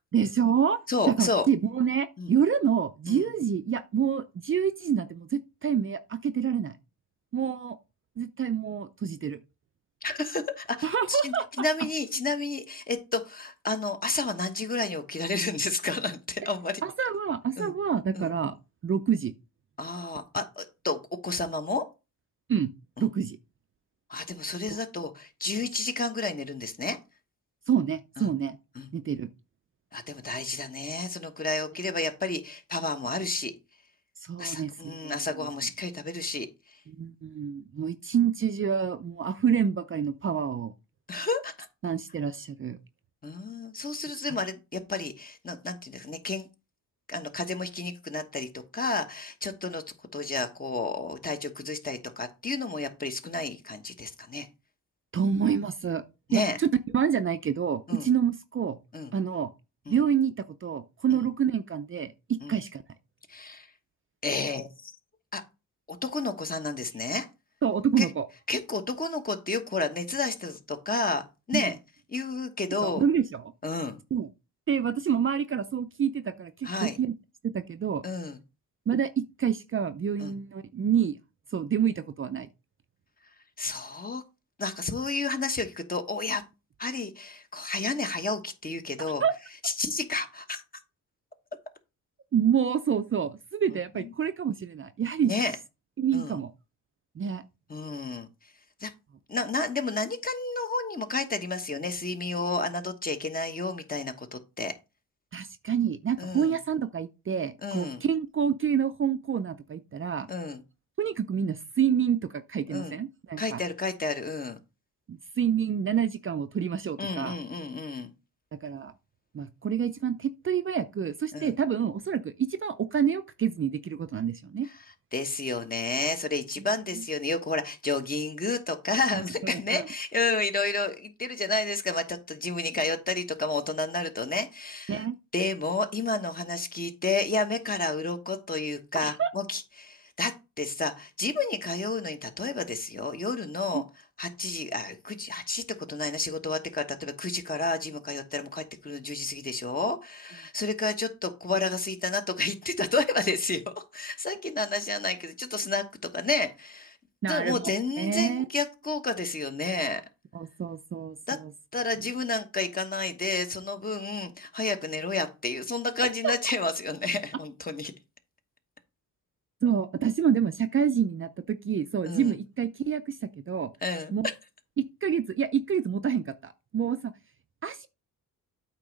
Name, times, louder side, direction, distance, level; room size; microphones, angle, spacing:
voice 1, 0.1-0.8 1.1-6.7 7.3-7.8 8.2-9.4 10.8-11.6 16.8-18.5 18.8-19.3 22.5-22.7 23.0-23.4 24.7-24.8 27.7-28.6 28.9-29.3 34.2-35.5 36.9-40.7 41.8-42.8 44.3-44.4 55.1-56.0 56.3-58.8 59.1-59.5 59.9-60.3 60.6-62.1 62.5-62.8 67.6-68.3 71.5-71.7 72.8-73.5 74.1-74.3 74.7-77.1 77.4-78.0 78.9-81.1 81.5-82.5 89.2-89.3 92.3-95.5 96.0-96.5 97.2-97.4 105.3-110.3 111.0-113.6 115.1-117.4 118.6-118.9 119.3-124.7 126.6-127.0 129.1-129.9 134.9-135.2 139.0-139.3 143.7-143.8 157.2-157.7 158.0-158.5 160.3-161.5 162.0-162.1 166.0-166.3 169.6-173.7 174.1-174.3 174.8-177.1 177.6-177.9, right 8 dB, 35° right, 0.5 m, -27 dB
voice 2, 0.9-1.5 2.2-2.3 3.1-3.3 10.0-16.8 17.6-17.7 18.1-18.3 19.8-21.8 24.1-27.0 28.2-28.3 28.8-28.9 29.9-33.5 34.4-36.5 41.1-41.7 43.2-46.5 47.1-49.8 50.1-54.5 56.3-56.6 57.9-58.1 58.9-59.1 59.9-60.0 61.1-61.2 62.4-62.5 63.3-63.7 64.2-64.9 65.3-65.4 65.9-67.3 68.0-68.1 68.5-71.7 72.1-73.0 73.6-74.0 76.6-77.0 78.0-78.4 80.2-80.3 83.6-84.2 84.6-86.4 86.8-89.2 89.6-90.6 94.0-94.1 95.2-95.6 96.1-96.4 97.7-98.3 98.8-98.9 99.3-104.7 106.2-106.6 107.6-108.0 110.3-110.6 112.7-113.0 113.4-114.6 117.0-118.1 121.3-121.5 125.1-135.0 135.3-143.8 144.2-155.8 156.1-157.0 157.3-160.0 161.3-161.4 161.7-167.9 172.0-172.3 173.8-174.1, left 3 dB, 25° left, 1.1 m, -31 dB
8.6 x 3.0 x 6.3 m
cardioid pair, 105°, 35 cm